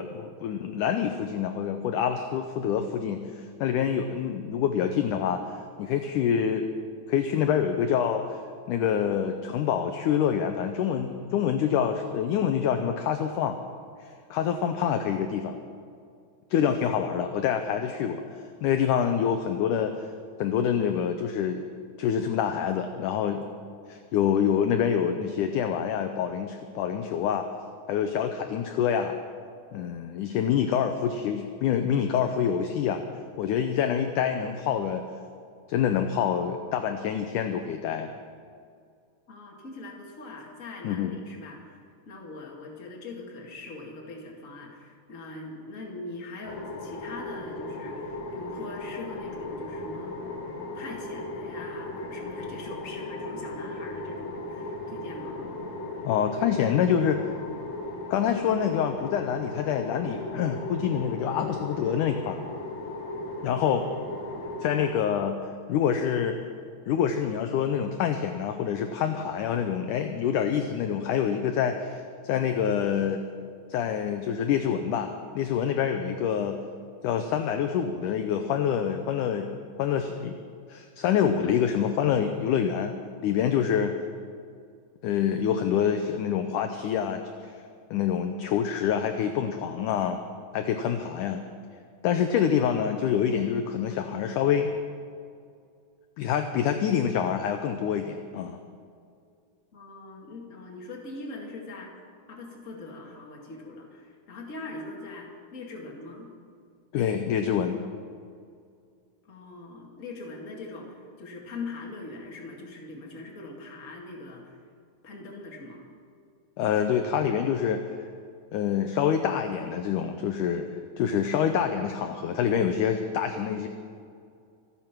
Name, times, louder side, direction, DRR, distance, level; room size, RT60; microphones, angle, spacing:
voice 1, 0.0-5.4 5.8-6.7 7.1-8.4 8.7-13.6 14.0-15.6 16.5-18.2 18.6-19.9 20.4-21.7 22.0-23.5 23.9-27.5 27.9-29.2 29.7-33.0 33.4-35.0 35.7-38.1 40.8-41.2 56.0-57.3 58.1-62.4 63.4-63.9 64.6-65.4 65.7-66.4 66.9-73.2 73.7-76.6 77.0-79.5 79.8-80.4 80.7-82.9 83.2-84.0 85.0-87.2 87.5-87.6 87.9-90.2 90.5-91.4 92.0-94.7 96.2-98.6 106.9-107.8 116.6-117.8 118.5-120.7 121.0-123.7, left 8 dB, 75° left, 7 dB, 1.9 m, -26 dB
voice 2, 39.3-41.8 42.1-50.2 50.7-55.5 99.7-102.0 102.3-106.3 109.2-114.6 115.0-115.9, left 2 dB, 25° left, 0 dB, 1.8 m, -41 dB
wind drone, 46.4-64.9, left 2 dB, 55° left, 1.3 m, -37 dB
25.5 x 8.7 x 6.0 m, 2.3 s
omnidirectional pair, 4.4 m